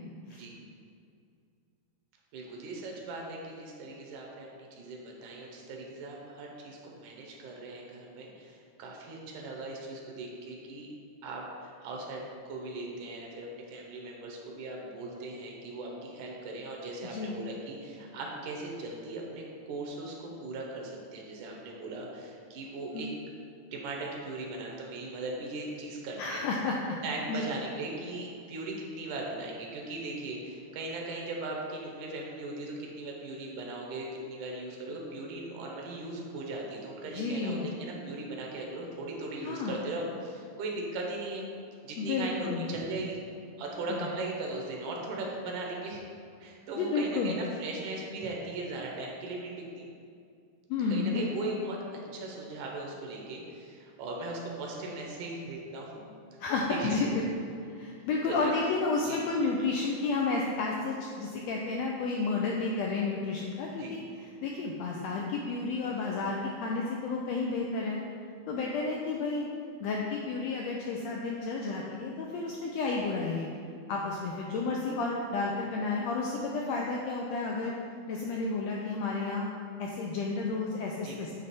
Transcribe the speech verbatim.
जी, बिल्कुल, ये सच बात है कि जिस तरीके से आपने अपनी चीज़ें बताई और जिस तरीके से आप हर चीज़ को मैनेज कर रहे हैं घर में, काफ़ी अच्छा लगा इस चीज़ को देख के कि आप हाउस हेल्प को भी लेते हैं, फिर अपनी फैमिली मेंबर्स को भी आप बोलते हैं कि वो आपकी हेल्प करें, और जैसे आपने जी, बोला कि आप कैसे जल्दी अपने कोर्सेज़ को पूरा कर सकते हैं। जैसे आपने बोला कि वो हुँ। एक टमाटर की प्यूरी बनाना, तो मेरी मदर भी ये चीज़ करती हैं, टाइम जी, बचाने के लिए कि प्यूरी कितनी बार बनाएँगे। क्योंकि देखिए, कहीं न कहीं जब आपकी न्यूक्लियर फैमिली होती है तो कितनी बार प्यूरी बनाओगे, कितनी बार यूज़ करोगे, प्यूरी नॉर्मली यूज़ हो जाती है। तो उनका ये कहना होता है जी। कि है ना, प्यूरी बना के रख लो, थोड़ी-थोड़ी यूज़ हाँ, करते रहो, कोई दिक्कत ही नहीं है। जितनी खाएँगे बिल्कुल। उतनी चल जाएगी, और थोड़ा कम हुँ। लगेगा तो उस दिन और थोड़ा बना लेंगे। तो जी, वो कहीं न कहीं बिल्कुल। ना फ्रेशनेस भी रहती है, ज़्यादा टाइम के लिए भी नहीं टिकती। तो कहीं न हुँ, कहीं वो बिल्कुल। एक बहुत अच्छा सुझाव है उसको लेके, और मैं उसको पॉज़िटिवनेस से ही देखता हूँ। ठीक है? जी, बिल्कुल। बिल्कुल, तो और आप देखिए ना उसमें जी, कोई न्यूट्रिशन की हम एज़ एज़ सच जिसे कहते हैं ना कोई मर्डर नहीं कर रहे हैं न्यूट्रिशन का, जी, क्योंकि देखिए बाज़ार की प्यूरी और बाज़ार के खाने से तो वो कहीं बेहतर है। तो बेटर है कि भई घर की प्यूरी अगर छह सात दिन चल जाती है तो फिर उसमें क्या ही बुराई है। आप उसमें फिर जो मर्ज़ी और डालकर बनाएँ, और उससे पता है फ़ायदा क्या होता है, अगर जैसे मैंने बोला कि हमारे यहाँ ऐसे जेंडर रोल्स ऐसे जी। स्पेसिफ़िक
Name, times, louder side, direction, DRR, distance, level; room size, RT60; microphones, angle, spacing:
voice 1, 2.3-10.9 11.2-23.1 23.7-26.4 27.0-41.5 41.8-43.2 43.6-46.0 46.4-49.9 50.9-51.8 52.1-56.1 56.7-57.0 58.2-58.5 59.1-59.2 63.7-63.9 81.0-81.2, right 2 dB, 80° right, -1 dB, 2.3 m, -38 dB
voice 2, 17.0-17.4 22.9-23.1 26.2-26.9 27.3-27.5 37.1-37.7 39.4-39.8 42.0-42.7 43.9-44.1 46.7-47.4 50.7-51.3 56.4-57.3 57.7-64.0 64.4-68.0 68.5-69.5 69.8-73.5 73.9-77.7 78.1-79.5 79.8-81.3, left 3 dB, 85° left, -1 dB, 1.5 m, -31 dB
8.8 x 3.3 x 4.2 m, 2.4 s
omnidirectional pair, 3.6 m